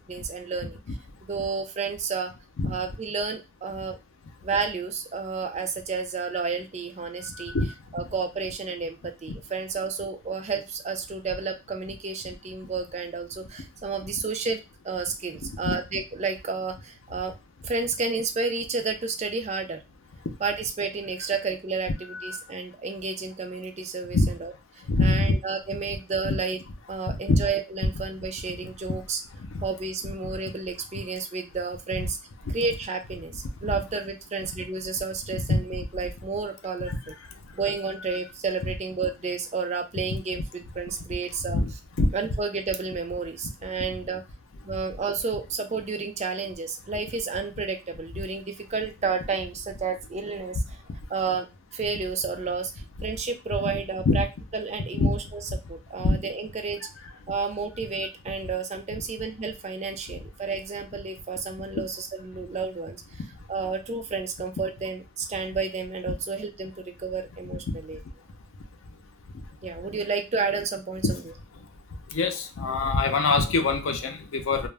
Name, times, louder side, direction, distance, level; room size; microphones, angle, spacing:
voice 1, 0.1-0.8 1.3-2.3 2.6-4.0 4.4-7.5 7.9-17.3 17.6-19.8 20.4-24.5 25.0-26.6 26.9-29.2 29.6-32.2 32.5-36.9 37.5-41.6 42.1-44.2 44.6-50.6 51.1-51.5 51.7-52.7 53.0-54.3 54.5-55.4 55.7-56.8 57.3-63.0 63.5-68.0 69.6-71.2, right 4 dB, 35° right, 0.4 m, -31 dB
voice 2, 7.4-7.7 15.6-15.7 22.1-22.4 24.1-24.3 24.9-25.3 26.2-26.4 27.1-27.4 29.5-29.6 32.0-32.1 32.5-32.6 33.6-33.7 35.3-35.6 36.9-37.0 41.5-41.7 42.0-42.1 54.0-54.2 54.9-55.2 56.0-56.2 72.1-74.7, left 3 dB, 80° left, 0.5 m, -24 dB
2.3 x 2.1 x 3.2 m
head